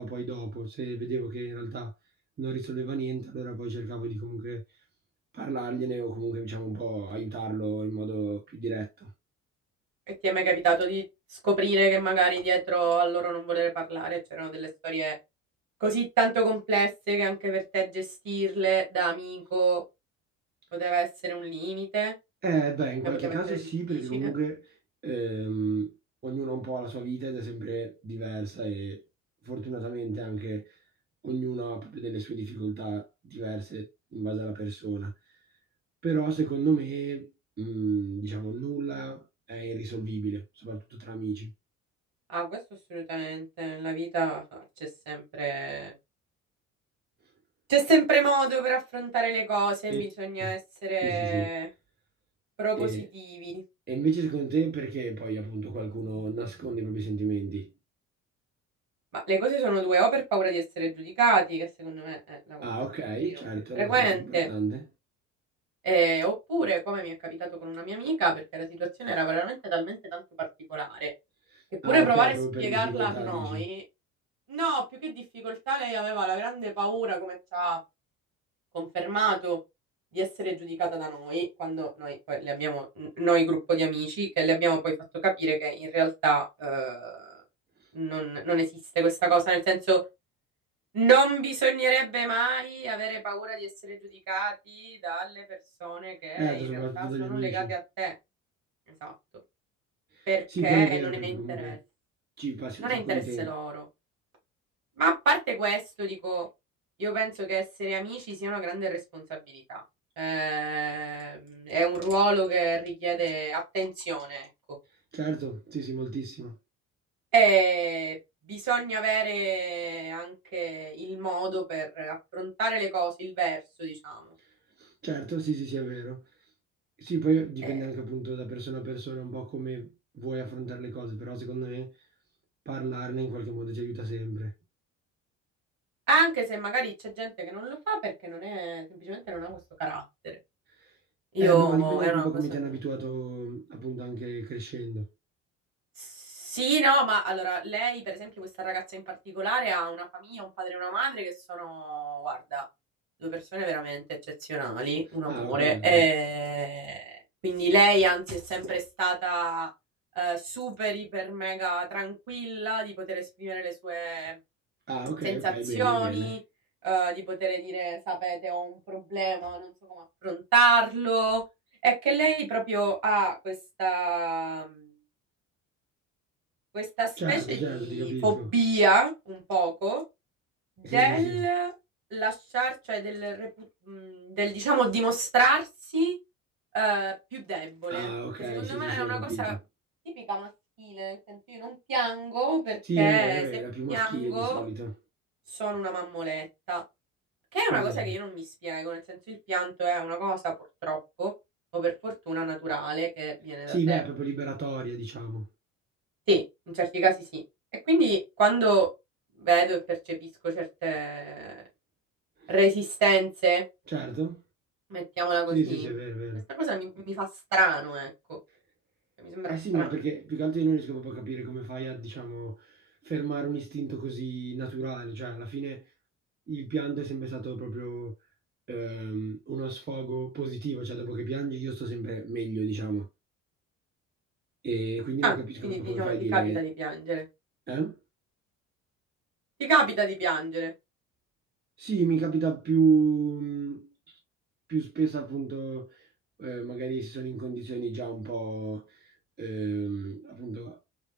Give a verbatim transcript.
poi dopo, se vedevo che in realtà non risolveva niente, allora poi cercavo di comunque parlargliene o comunque diciamo un po' aiutarlo in modo più diretto. E ti è mai capitato di scoprire che magari dietro al loro non volere parlare c'erano delle storie così tanto complesse che anche per te gestirle da amico poteva essere un limite? Eh beh, in Che qualche poteva caso essere sì, perché difficile? comunque ehm, ognuno un po' ha la sua vita ed è sempre diversa e fortunatamente anche ognuno ha proprio delle sue difficoltà diverse in base alla persona. Però secondo me, mhmm, diciamo nulla è irrisolvibile, soprattutto tra amici. Ah, questo assolutamente. Nella vita c'è sempre c'è sempre modo per affrontare le cose, Sì, bisogna sì, sì, sì. essere E propositivi. e invece secondo te perché poi appunto qualcuno nasconde i propri sentimenti? Ma le cose sono due: o per paura di essere giudicati, che secondo me è la cosa un Ah okay, pochettino più certo, la cosa più frequente, importante. ehm, oppure, come mi è capitato con una mia amica, perché la situazione era veramente talmente tanto particolare, che Ah pure okay, provare a proprio per spiegarla a difficoltà dici. noi no, più che difficoltà lei aveva la grande paura, come c'ha confermato, di essere giudicata da noi, quando noi poi le abbiamo n noi gruppo di amici, che le abbiamo poi fatto capire che in realtà, uhm, non non esiste questa cosa, nel senso, non bisognerebbe mai avere paura di essere giudicati dalle persone che Certo, in soprattutto realtà dagli sono legate amici. a te. Esatto, Sì, quello è perché vero, non è perché comunque interes ci passi un non è sacco di interesse tempo. loro. Ma a parte questo dico, io penso che essere amici sia una grande responsabilità. Ehm, è un ruolo che richiede attenzione, ecco. Certo, sì, sì, moltissimo. E bisogna avere anche il modo per affrontare le cose, il verso diciamo. Certo, sì, sì, sì, è vero. Sì, poi dipende anche Ehm, appunto da persona a persona un po' come vuoi affrontare le cose, però secondo me parlarne in qualche modo ti aiuta sempre. anche se magari c'è gente che non lo fa perché non è semplicemente non ha questo carattere. Eh, no, Io dipende è anche un una po' come ti cosa hanno che abituato appunto anche crescendo. Sì, no, ma allora lei per esempio questa ragazza in particolare ha una famiglia, un padre e una madre che sono, guarda, due persone veramente eccezionali, un Ah, okay, amore. okay. Ehm, quindi lei anzi è sempre stata, ehm, super iper mega tranquilla di poter esprimere le sue Ah, okay, okay, bene, bene. sensazioni, uhm, di potere dire: "Sapete ho un problema, non so come affrontarlo." È che lei proprio ha questa mhmm questa Certo, specie certo, ti di capisco. fobia, un poco, Sì, sì, sì. del lasciar cioè del repu mhmm, del diciamo dimostrarsi, uhm, più debole, Ah, che okay, secondo sì, sì, me è sì, ho una cosa capito. tipica maschile, nel senso io non piango Sì, è vero, perché è vero, è se più maschile di piango solito. sono una mammoletta, che è una cosa che io Esatto. non mi spiego, nel senso il pianto è una cosa purtroppo, o per fortuna naturale, che viene da Sì, beh, è sé. proprio liberatoria diciamo. Sì, in certi casi sì. E quindi quando vedo e percepisco certe resistenze, Certo. mettiamola Sì, sì, sì, è così, vero, è vero. questa cosa mi mi fa strano, ecco. Cioè mi sembra Eh sì, ma strano. perché più che altro io non riesco proprio a capire come fai a, diciamo, fermare un istinto così naturale, cioè alla fine il pianto è sempre stato proprio, ehm, uno sfogo positivo, cioè dopo che piangi io sto sempre meglio, diciamo. E quindi non Ah, capisco quindi proprio come fai diciamo a ti capita di dire piangere. eh? Ti capita di piangere. Sì, mi capita più mhmm, più spesso appunto, ehm, magari se sono in condizioni già un po', ehm, appunto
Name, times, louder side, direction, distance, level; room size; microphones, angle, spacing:
voice 1, 0.0-1.9 2.4-4.6 5.3-9.1 22.4-24.8 25.0-26.0 26.2-29.0 29.4-30.8 31.2-35.1 36.0-37.3 37.6-41.5 49.9-50.0 50.4-50.5 51.0-51.5 52.8-53.1 53.9-57.7 62.6-64.9 71.5-73.6 87.8-87.9 96.3-97.7 100.1-101.8 102.4-103.5 115.1-116.5 124.8-126.2 127.0-131.9 132.7-134.5 140.8-140.9 141.4-145.1 155.3-156.0 164.2-164.3 164.9-166.3 177.2-178.5 180.8-181.4 187.9-189.6 192.8-194.9 197.7-198.1 203.7-205.4 212.4-212.5 213.9-214.4 215.5-216.4 219.5-225.8 226.5-228.1 228.7-233.1 234.6-236.6 237.7-238.0 241.8-243.9 244.7-246.1 246.4-250.8, right 4 dB, 25° right, 0.9 m, -32 dB
voice 2, 10.2-11.0 11.3-15.1 15.8-19.8 20.7-22.1 23.2-23.6 23.9-24.3 42.3-42.6 42.9-44.4 45.1-45.9 47.7-51.7 52.6-52.9 53.1-53.6 59.1-62.7 63.8-64.5 65.8-70.2 70.7-71.1 71.9-73.8 74.5-77.8 78.7-79.6 80.1-84.9 85.2-87.3 87.9-88.7 88.9-90.0 90.9-94.0 94.3-95.4 95.8-96.6 97.0-98.1 99.0-99.1 100.3-101.8 102.8-103.8 105.0-106.5 107.0-109.8 110.2-114.5 117.3-118.2 118.5-124.2 127.6-127.7 136.1-140.0 141.3-142.3 146.0-149.0 149.3-152.6 153.2-154.0 154.5-157.0 157.4-159.7 160.2-164.3 165.2-166.4 166.8-171.4 171.8-174.9 176.7-180.0 180.8-181.7 182.1-183.5 183.8-185.7 185.9-186.1 186.7-188.1 188.5-189.5 190.2-190.5 190.8-193.4 193.9-194.6 195.6-196.8 197.5-200.5 200.8-201.3 201.7-204.0 206.3-206.4 206.7-207.4 207.9-208.9 209.4-210.0 210.4-211.5 212.5-213.6 214.9-215.9 216.5-218.1 219.2-219.9 235.2-235.3 235.6-237.3 239.6-240.7, right 4 dB, 55° right, 2.6 m, -27 dB
5.0 x 3.3 x 2.3 m
figure-of-eight pair, 55°, 40 cm